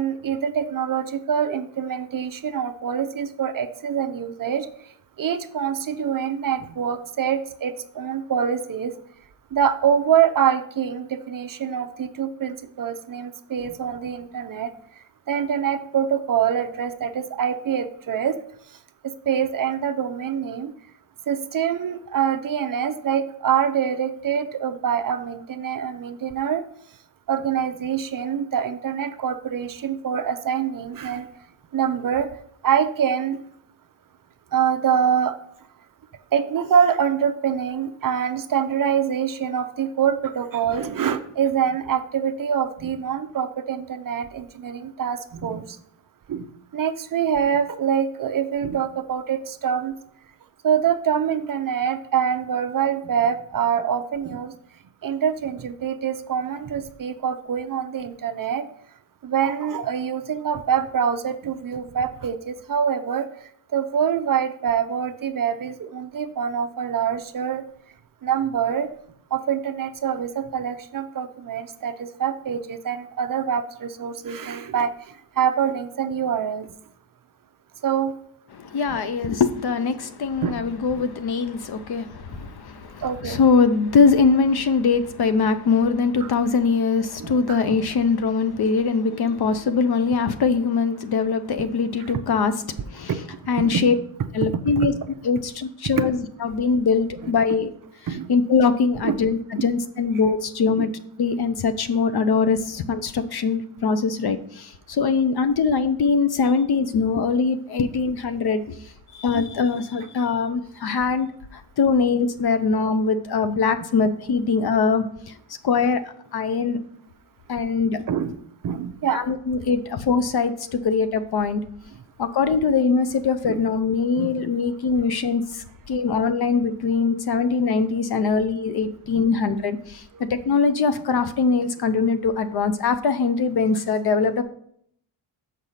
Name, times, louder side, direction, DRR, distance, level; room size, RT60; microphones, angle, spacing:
voice 1, 0.0-4.7 5.2-8.9 9.5-14.7 15.3-18.4 19.3-20.7 21.3-26.6 27.3-31.3 31.7-32.3 32.6-33.4 34.5-35.3 36.3-45.7 46.3-49.9 50.6-54.5 55.0-58.7 59.2-63.3 63.7-67.6 68.2-68.9 69.3-74.9 75.4-76.7 77.8-78.1 78.9-79.0 80.4-80.5 83.0-83.4 86.2-86.3 87.2-87.6 93.1-93.2 93.5-93.9 94.8-94.9 98.1-98.3 99.0-99.1 99.6-99.7 100.7-100.8 118.1-118.4 118.6-119.2 123.4-123.6 124.2-124.3, right 8 dB, 45° right, 9 dB, 0.6 m, -25 dB
voice 2, 78.5-93.1 93.5-94.0 94.3-94.9 95.2-97.7 98.3-100.9 101.2-108.8 109.1-115.3 115.6-116.0 116.3-116.8 117.5-118.1 119.1-121.6 122.2-130.0 130.3-134.4, left 5 dB, 50° left, 11 dB, 0.7 m, -22 dB
6.6 x 5.1 x 5.7 m, 0.66 s
cardioid pair, 135°, 49 cm